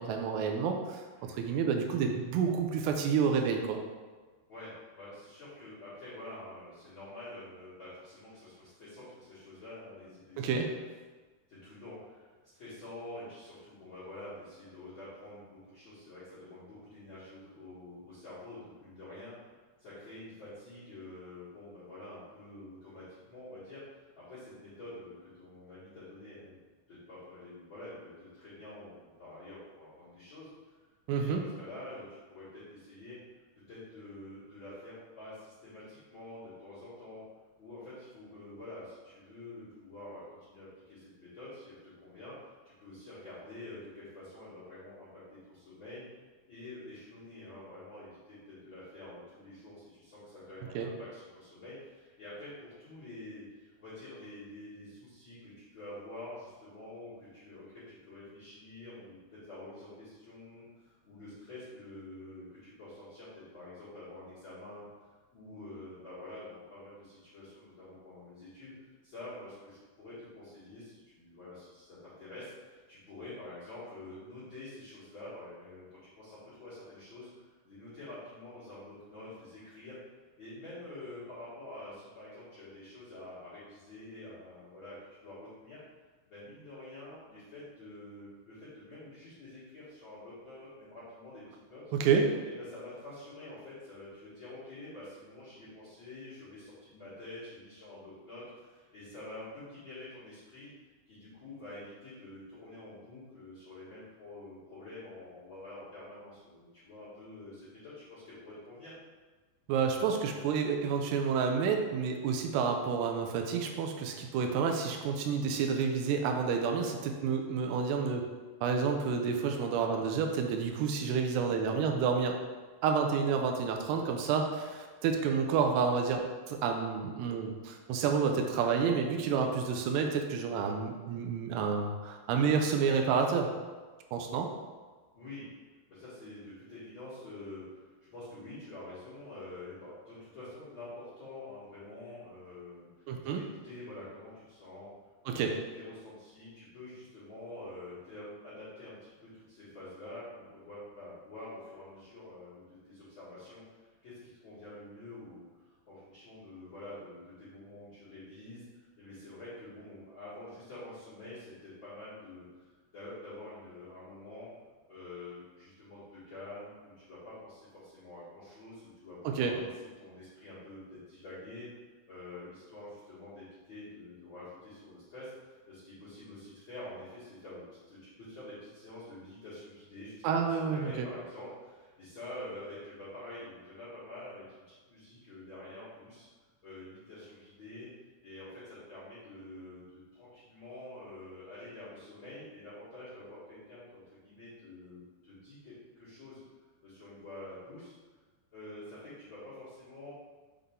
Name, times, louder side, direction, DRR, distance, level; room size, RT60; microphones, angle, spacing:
voice 1, 0.0-3.8 10.4-10.7 31.1-31.4 50.8-50.9 92.0-92.2 109.7-118.2 118.6-122.4 122.8-133.5 134.1-134.5 143.1-143.4 145.3-145.5 169.3-169.5 180.2-181.1, right 6 dB, 80° right, 3 dB, 2.6 m, -29 dB
voice 2, 1.2-1.5 4.5-10.7 11.5-19.4 19.8-26.6 26.9-30.7 31.1-33.2 33.6-37.2 37.6-42.4 42.6-46.0 46.5-64.9 65.3-68.7 69.0-77.3 77.6-80.0 80.4-85.8 86.3-91.8 92.4-100.7 101.0-109.0 135.1-135.5 135.9-144.9 145.7-164.5 164.9-169.7 170.0-171.7 172.1-186.3 186.6-187.9 188.2-196.4 196.8-198.0 198.5-200.1, left 2 dB, 45° left, -13 dB, 1.8 m, -47 dB
6.9 x 3.7 x 3.6 m, 1.3 s
omnidirectional pair, 4.9 m